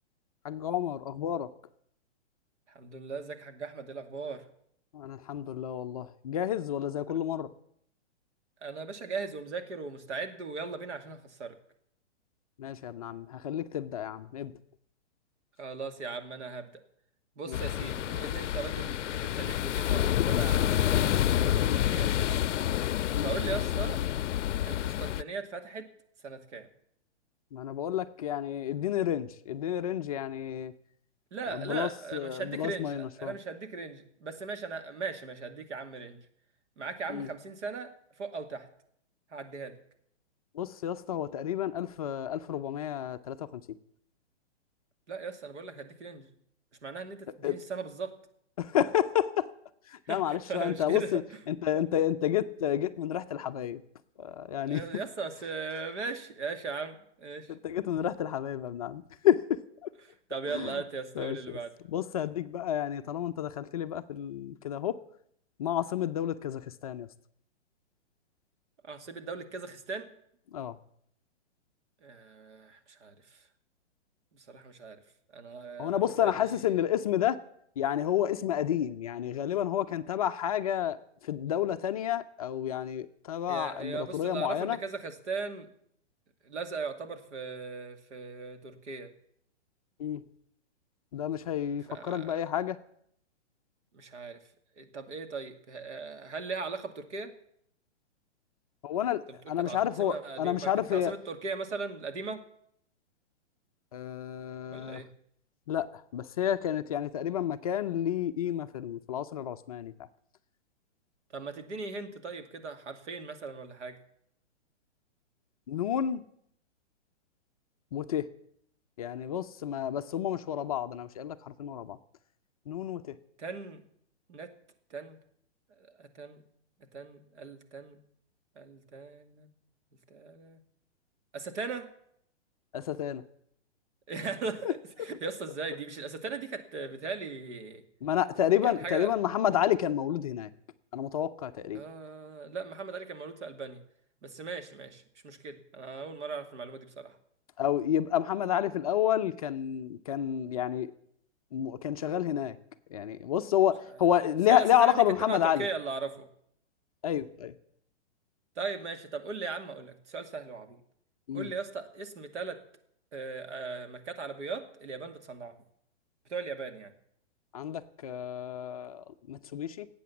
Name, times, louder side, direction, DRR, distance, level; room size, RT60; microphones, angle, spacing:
voice 1, 0.4-1.5 4.9-7.5 12.6-14.5 17.5-17.6 21.6-21.8 23.1-23.3 27.5-30.7 31.5-33.3 37.1-37.3 40.5-43.6 47.4-47.6 48.6-49.5 49.9-51.2 51.5-53.8 54.2-54.8 57.5-59.9 60.5-60.8 61.2-61.6 61.9-65.0 65.6-67.1 70.5-70.8 75.8-77.4 77.8-81.0 81.2-84.8 90.0-90.2 91.1-92.8 98.8-101.1 103.9-105.0 105.7-109.9 115.7-116.2 117.9-118.3 119.0-122.0 122.7-123.2 132.7-133.2 134.6-134.7 138.0-140.5 140.9-141.8 147.6-150.9 151.5-152.6 152.9-155.7 157.0-157.5 161.3-161.5 167.5-169.9, left 11 dB, 30° left, 9 dB, 0.5 m, -30 dB
voice 2, 2.7-4.4 8.6-11.5 15.6-16.7 17.4-22.4 23.2-24.0 24.7-25.9 26.2-26.7 31.3-36.2 36.8-37.9 38.2-38.7 39.3-39.8 45.1-46.3 46.8-48.1 50.1-51.1 51.7-51.8 54.6-57.5 60.3-61.7 68.8-70.1 72.0-73.4 74.3-75.0 75.3-76.5 83.5-85.7 86.4-89.1 91.9-92.4 93.9-94.4 94.8-97.3 99.7-102.4 104.7-105.1 111.3-114.0 123.4-123.8 124.3-124.5 124.9-125.2 125.8-126.4 126.9-128.0 128.6-129.5 130.1-130.6 131.3-131.9 134.1-137.8 138.6-139.1 141.7-143.8 144.2-147.2 154.5-156.3 158.6-160.8 161.3-162.6 163.1-165.6 166.3-166.9, right 4 dB, 75° right, 7 dB, 2.3 m, -38 dB
sound 1, 17.5-25.2, left 11 dB, 90° left, 0.5 m, -28 dB
18.5 x 8.6 x 7.1 m, 0.72 s
hypercardioid pair, 155°, 35 cm